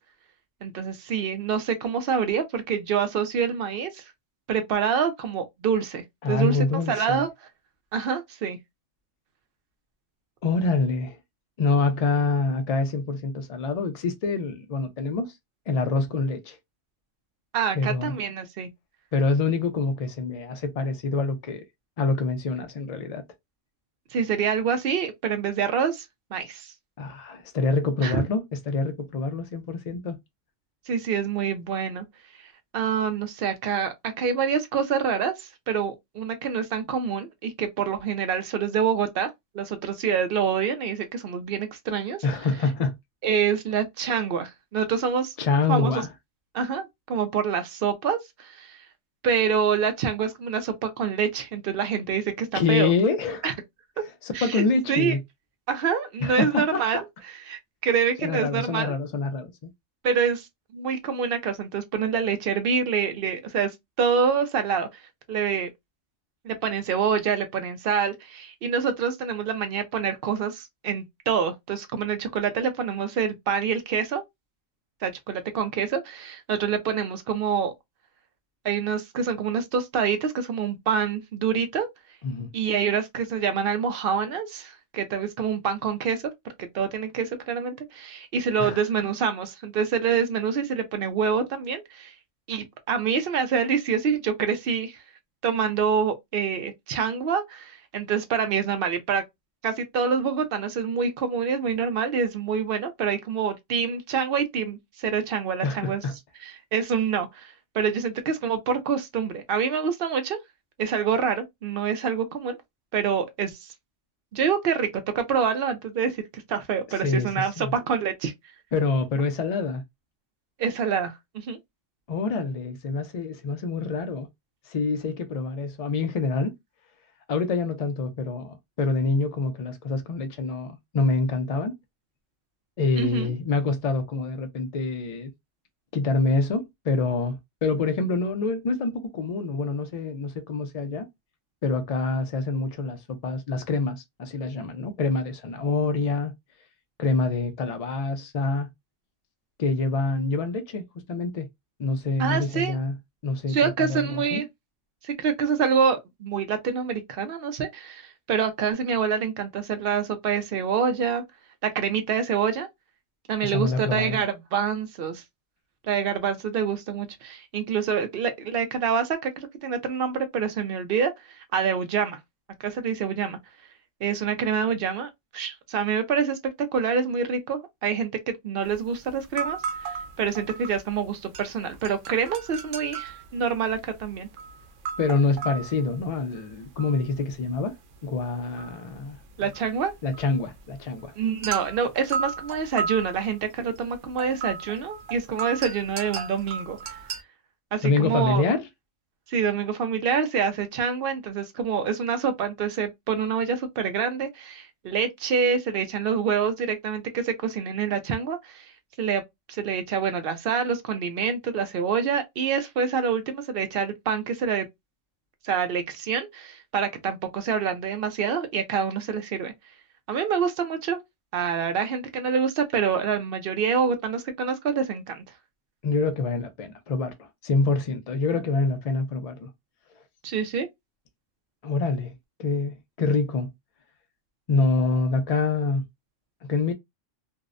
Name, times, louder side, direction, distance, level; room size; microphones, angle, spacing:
voice 1, 0.6-4.0 4.5-7.3 7.9-8.6 17.5-18.7 24.1-26.1 26.3-26.7 28.0-28.2 30.9-32.1 32.4-42.3 43.2-45.3 45.7-46.0 46.5-48.8 49.2-52.9 53.4-53.5 54.3-55.2 55.7-57.0 57.5-58.9 60.0-60.5 60.7-63.7 64.0-64.9 65.3-65.7 66.4-74.2 75.0-77.7 78.6-81.9 82.5-86.2 86.6-92.1 92.5-95.0 95.4-99.2 99.6-106.1 106.4-110.4 110.8-112.6 112.9-113.7 114.3-114.9 115.1-118.3 120.6-121.6 133.0-133.3 152.2-152.8 153.5-154.5 155.0-161.2 161.6-162.7 163.3-165.2 165.9-172.2 172.6-173.4 174.0-176.4 176.7-184.3 189.4-189.9 191.2-197.0 197.7-198.4 199.3-208.7 209.0-209.2 209.5-214.7 215.4-219.5 220.1-221.0 221.3-225.2 230.2-230.7, right 7 dB, 60° right, 0.6 m, -26 dB
voice 2, 6.2-7.2 10.4-11.2 11.6-15.3 15.7-16.6 17.7-18.1 19.1-21.6 22.0-23.2 27.0-30.2 42.2-43.0 45.4-46.1 52.5-53.4 54.2-55.2 56.2-56.8 58.2-59.7 82.2-82.5 88.6-88.8 105.6-106.1 117.0-117.7 118.7-119.8 122.1-124.3 124.7-126.5 127.3-131.8 132.8-135.3 135.9-141.1 141.6-146.3 147.0-148.7 149.6-151.5 151.8-153.0 153.2-154.4 163.4-164.2 185.0-187.8 188.0-189.2 190.0-191.1 197.8-198.6 225.8-227.1 227.4-229.5 231.6-232.1 232.4-233.5 234.5-235.9 236.4-236.7, left 3 dB, 55° left, 0.4 m, -26 dB
sound 1, 178.7-178.8 179.1-181.1 181.3-187.6 187.9-197.2, right 6 dB, 80° right, 1.0 m, -35 dB
2.6 x 2.1 x 2.4 m
omnidirectional pair, 1.3 m